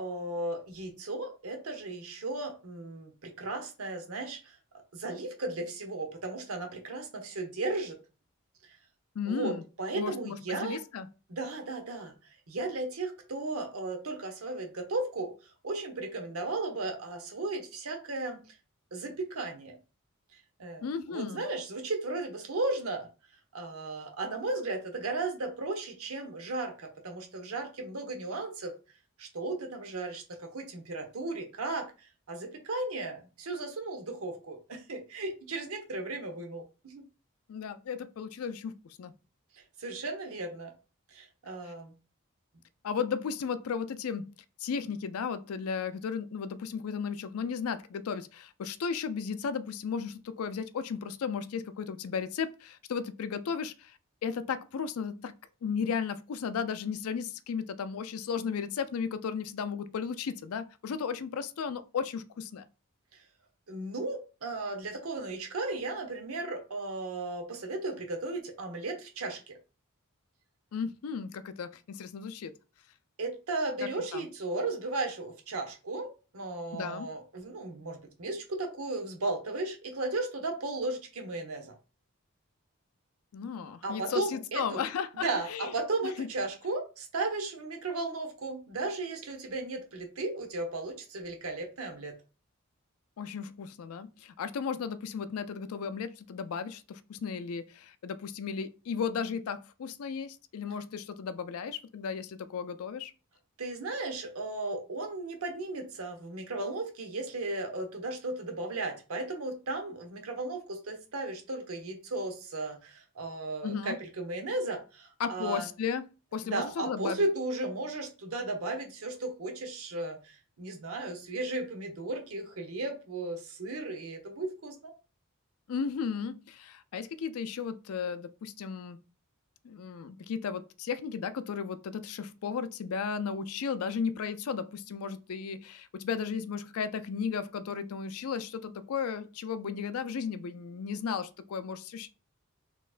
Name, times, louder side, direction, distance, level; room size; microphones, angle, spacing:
voice 1, 0.0-4.6 4.9-8.0 8.6-8.8 9.3-10.8 11.3-12.1 12.5-18.6 18.9-19.8 20.6-20.8 21.1-23.1 23.5-28.7 29.2-37.0 39.5-40.7 41.1-41.9 63.1-63.2 63.7-69.6 73.2-81.7 83.8-84.8 85.1-92.2 103.6-115.7 116.4-124.9, right 2 dB, 85° right, 0.9 m, -35 dB
voice 2, 9.2-9.6 9.9-11.1 20.8-21.4 37.5-39.1 42.8-44.3 44.6-55.3 55.6-62.6 70.7-72.6 73.8-74.3 76.7-77.1 83.3-85.7 86.2-86.3 93.2-103.1 113.6-114.0 115.2-116.1 116.3-117.2 125.7-129.0 129.6-142.1, left 6 dB, 80° left, 0.4 m, -35 dB
4.2 x 3.0 x 2.4 m
head